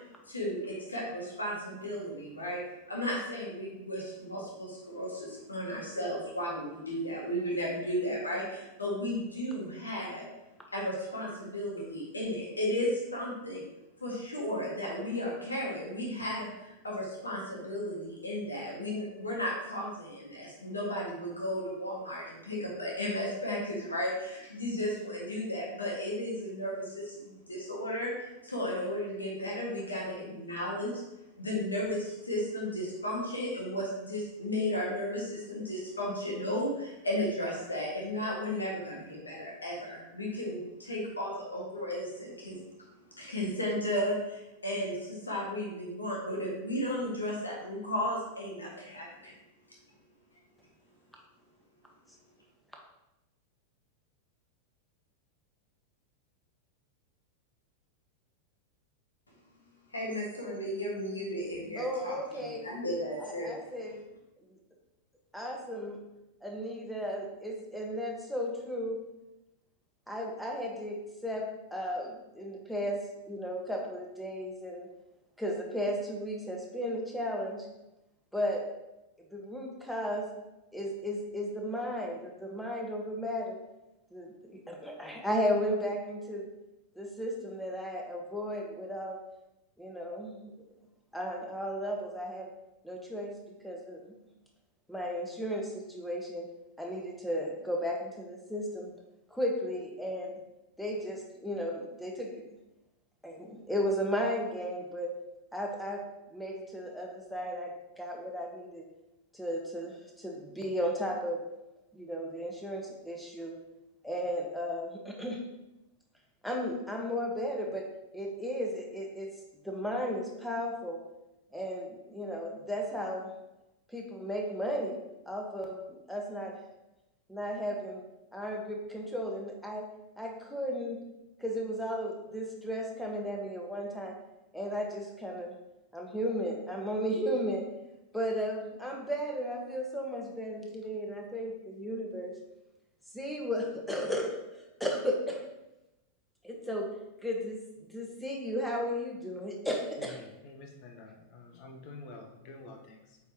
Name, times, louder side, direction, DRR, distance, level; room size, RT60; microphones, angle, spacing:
voice 1, 0.3-2.6 2.9-10.2 10.7-13.7 14.0-31.0 31.4-42.6 43.2-49.3 59.9-63.6, left 1 dB, 80° left, -3 dB, 2.0 m, -34 dB
voice 2, 61.7-62.7 63.2-64.0 65.3-66.0 66.4-69.0 70.1-74.9 75.4-77.7 78.3-78.6 79.3-80.3 80.7-83.5 84.1-86.5 86.9-89.2 89.8-90.5 91.1-92.5 92.8-93.4 93.6-94.0 94.9-96.5 96.8-98.9 99.3-100.4 100.8-102.4 103.2-105.1 105.5-106.0 106.3-108.8 109.3-111.4 111.9-113.6 114.0-115.4 116.4-117.8 118.1-119.3 119.6-121.0 121.5-123.3 123.9-125.0 125.3-126.6 127.3-128.0 128.3-129.8 130.2-131.0 131.4-134.1 134.5-135.5 135.9-137.6 138.1-142.3 143.1-145.4 146.4-146.9 147.2-150.2, equal, ahead, 0 dB, 1.3 m, -35 dB
voice 3, 150.0-153.2, left 2 dB, 45° left, 3 dB, 1.1 m, -48 dB
8.3 x 4.7 x 3.0 m, 0.95 s
figure-of-eight pair, 90°, 0 cm